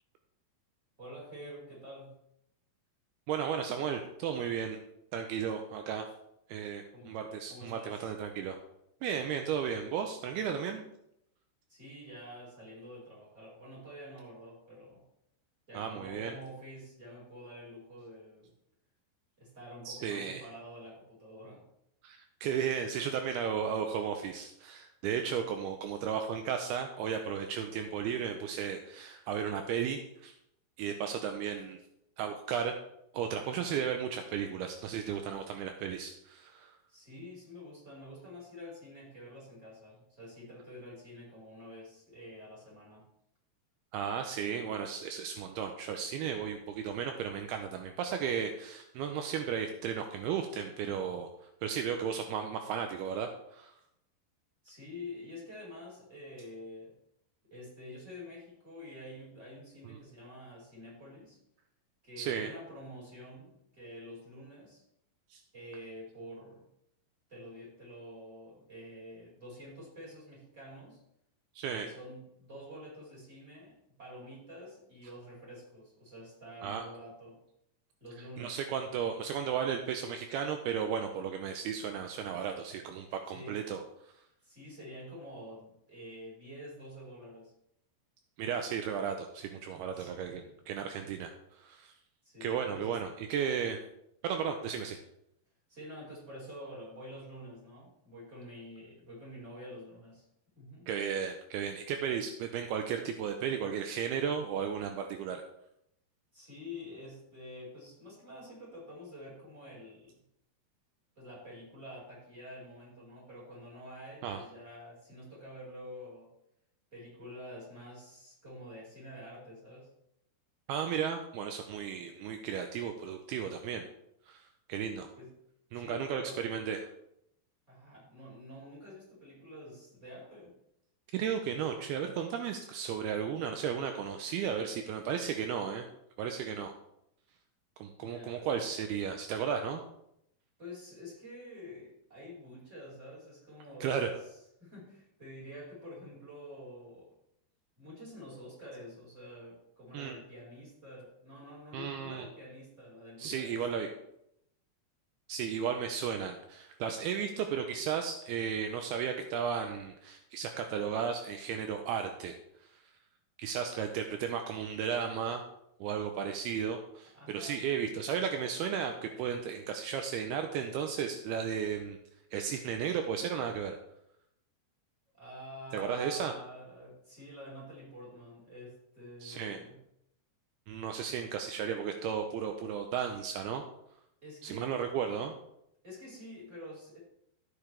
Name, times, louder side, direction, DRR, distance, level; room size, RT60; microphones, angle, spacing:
voice 1, 1.0-2.2 6.9-7.1 7.5-8.1 11.7-15.0 15.7-18.5 19.4-21.7 36.9-43.1 54.6-57.0 57.5-61.4 62.0-64.8 65.5-66.7 67.3-71.0 71.7-77.4 78.0-78.6 83.3-83.6 84.4-87.5 89.9-90.5 92.2-93.0 94.7-94.8 95.7-100.2 100.6-100.9 106.3-110.1 111.2-116.3 116.9-119.9 125.2-125.3 125.7-126.5 127.7-130.5 138.0-138.5 140.6-144.2 144.6-147.2 147.8-153.9 167.1-167.9 175.1-179.8 184.2-184.7 185.8-187.0, left 1 dB, 15° right, -5 dB, 5.3 m, -48 dB
voice 2, 3.3-4.8 5.1-6.1 6.5-8.6 9.0-10.8 15.7-16.3 19.9-20.4 22.0-30.3 30.8-31.8 32.2-32.7 33.1-36.7 43.9-51.3 51.6-53.8 59.8-60.0 62.2-62.5 65.3-65.4 71.6-71.9 76.6-76.8 78.4-84.1 88.4-91.9 92.4-93.8 94.2-95.0 100.9-105.4 114.2-114.4 120.7-123.9 124.3-125.1 125.7-126.8 131.1-135.9 136.2-136.7 137.8-139.8 143.8-144.1 149.9-150.2 151.7-152.3 153.2-153.9 155.3-162.8 163.4-165.4 165.8-172.0 172.3-173.8 175.7-176.3 179.2-179.6 180.7-183.6 184.4-185.3, right 7 dB, 80° right, 5 dB, 2.6 m, -34 dB
14.5 x 8.8 x 3.4 m, 0.77 s
omnidirectional pair, 4.8 m